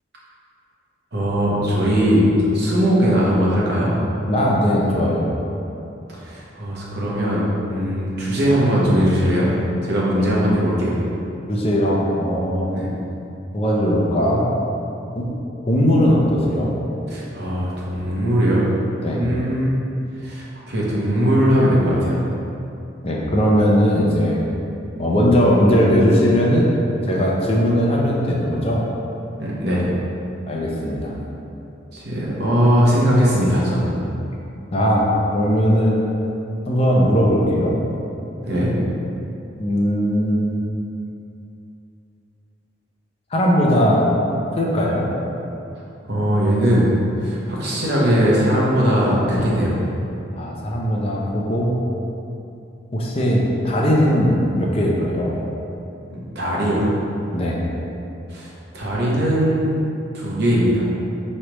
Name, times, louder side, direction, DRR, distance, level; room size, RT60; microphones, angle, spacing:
voice 1, 1.1-2.2 2.5-3.9 6.1-9.5 9.8-11.0 12.7-12.9 17.1-18.7 19.1-19.8 20.2-22.2 29.4-29.9 31.9-33.9 38.4-38.7 46.1-46.9 47.2-49.7 56.1-56.8 58.3-59.8 60.1-60.8, equal, 60° right, -6 dB, 0.9 m, -19 dB
voice 2, 4.3-5.3 11.5-12.8 13.5-14.5 15.1-15.3 15.7-16.7 19.0-19.2 23.0-24.4 25.0-26.7 27.0-28.8 30.4-31.1 34.7-35.1 35.3-36.0 36.7-37.8 39.6-40.6 43.3-44.1 44.5-45.1 50.3-51.7 52.9-55.4 57.3-57.6, equal, 30° left, -3 dB, 0.5 m, -19 dB
4.8 x 3.2 x 3.0 m, 2.7 s
head